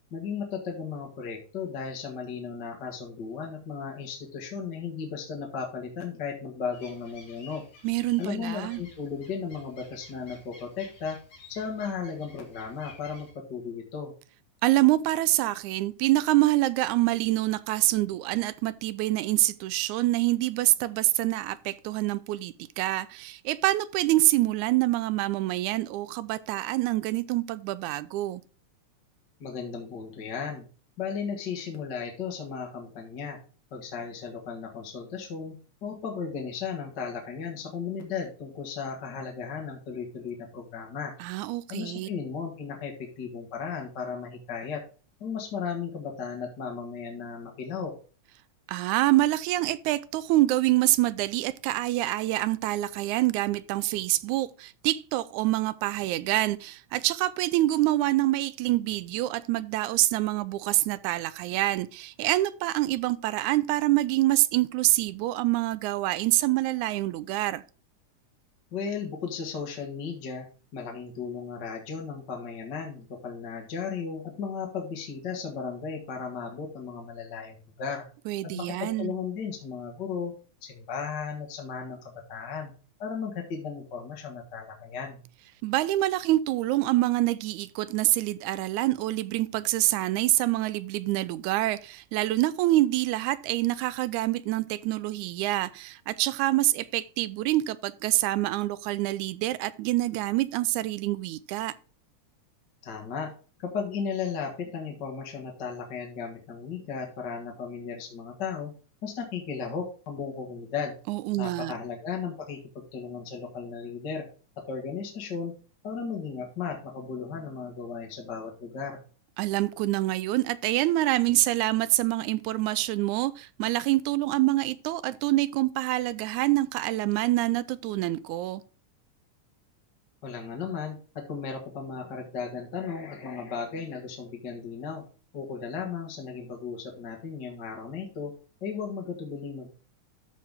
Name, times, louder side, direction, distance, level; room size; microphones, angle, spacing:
voice 1, 0.1-7.6 8.2-11.2 11.5-14.1 29.4-30.6 31.0-33.4 33.7-35.5 35.8-41.1 41.7-44.8 45.2-47.9 68.7-70.5 70.7-78.0 78.4-80.3 80.6-82.7 83.0-85.2 102.8-103.3 103.6-108.7 109.0-110.9 111.4-114.2 114.7-115.5 115.8-119.0 130.2-135.0 135.3-138.3 138.6-139.7, left 6 dB, 40° left, 2.1 m, -35 dB
sound 1, 6.7-13.3, left 3 dB, 70° left, 4.6 m, -52 dB
voice 2, 7.8-8.8 14.6-28.4 41.2-42.1 48.7-67.6 78.3-79.1 85.6-101.7 111.1-111.7 119.4-128.6, right 17 dB, 80° right, 1.9 m, -26 dB
13.5 x 4.6 x 3.6 m
omnidirectional pair, 3.5 m